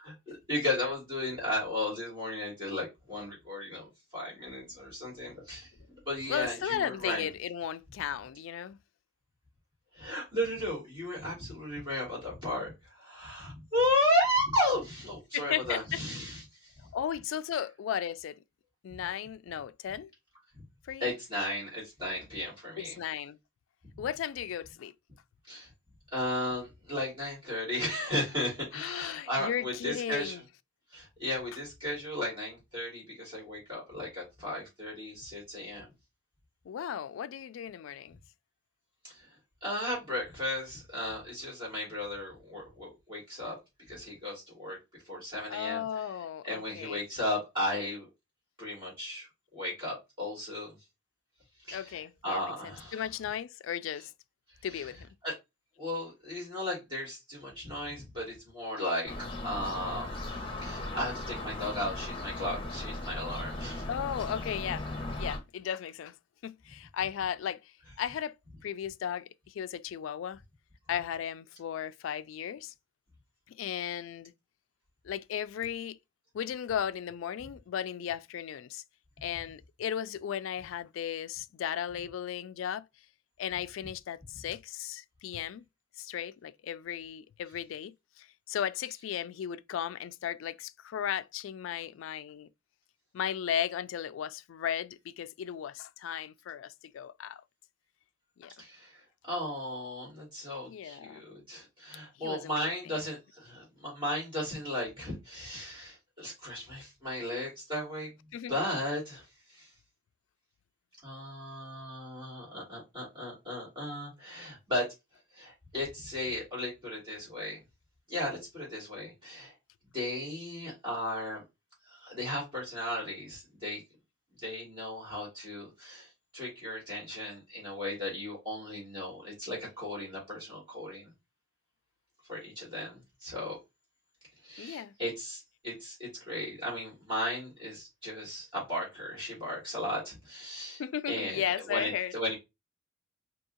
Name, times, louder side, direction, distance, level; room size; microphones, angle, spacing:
voice 1, 0.3-7.3 9.9-16.7 21.0-23.0 24.0-24.1 25.5-25.7 26.1-30.4 30.9-35.9 39.0-39.3 39.6-43.5 43.9-44.8 45.1-46.0 46.4-48.1 48.6-50.8 51.6-53.0 54.7-54.9 55.2-55.3 55.8-59.1 59.4-63.8 98.6-108.1 108.5-109.2 109.5-109.7 111.0-114.9 115.3-117.6 118.1-119.5 119.9-121.4 121.9-123.8 124.3-131.1 132.3-133.6 134.4-140.8 141.1-141.4 141.7-142.3, left 1 dB, 25° right, 2.8 m, -35 dB
voice 2, 6.3-8.8 15.3-16.0 16.9-18.4 18.8-20.1 20.9-21.1 22.8-23.4 24.0-24.9 28.7-30.4 36.7-38.2 45.5-47.0 51.7-54.1 54.6-55.1 63.9-64.9 65.2-66.2 66.4-67.6 68.0-68.3 68.6-70.4 70.9-72.7 73.5-74.3 75.0-76.0 76.3-78.8 79.2-82.9 83.4-85.6 86.0-92.5 93.1-97.4 98.4-98.6 100.7-101.2 102.2-102.7 108.3-108.5 134.6-134.9 140.8-142.1, left 9 dB, 80° left, 0.3 m, -35 dB
sound 1, 59.1-65.4, left 2 dB, 25° left, 0.8 m, -38 dB
4.5 x 2.8 x 2.8 m
head